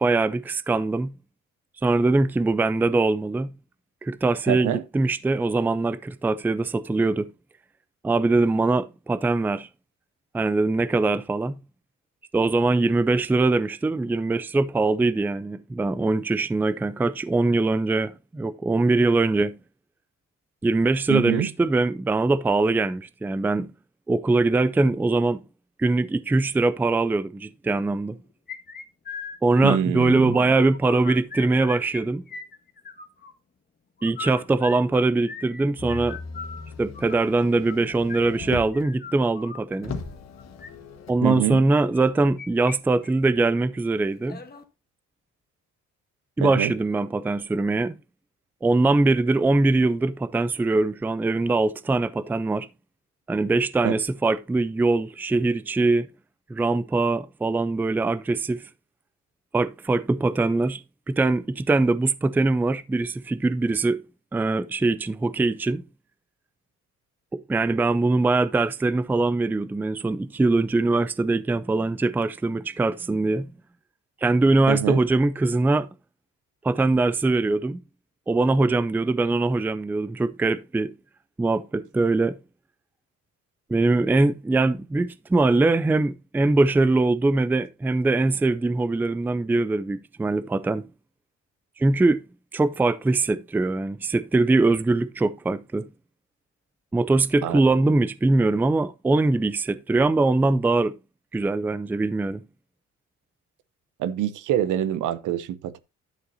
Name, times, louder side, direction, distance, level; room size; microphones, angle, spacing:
voice 1, 0.0-1.2 1.8-3.5 4.0-7.3 8.0-9.7 10.3-11.6 12.3-19.6 20.6-23.7 24.1-25.4 25.8-28.2 29.4-32.2 34.0-36.2 36.8-40.0 41.1-44.4 46.4-48.0 48.6-52.7 53.3-56.1 56.5-58.7 59.5-64.0 64.3-65.8 67.3-73.5 74.2-75.9 76.6-77.8 78.3-80.9 81.4-82.4 83.7-90.9 91.8-92.3 92.5-95.9 96.9-101.0 101.3-102.4, right 3 dB, 5° right, 0.3 m, -22 dB
voice 2, 4.5-4.8 21.1-21.5 29.6-30.4 41.2-41.6 46.4-46.7 53.8-53.9 74.7-75.0 97.4-97.6 104.0-105.8, right 11 dB, 80° right, 0.8 m, -25 dB
sound 1, 28.5-30.4 30.7-32.0 32.3-33.3 34.0-39.6 40.4-40.7 41.9-42.8 43.0-43.1 43.6-43.7 44.3-44.6, left 5 dB, 30° left, 1.3 m, -39 dB
Motor vehicle (road), 35.8-38.9 39.4-39.5 39.8-41.2 42.1-42.2, left 4 dB, 60° left, 1.5 m, -38 dB
11.0 x 6.7 x 2.7 m
cardioid pair, 90°, 30 cm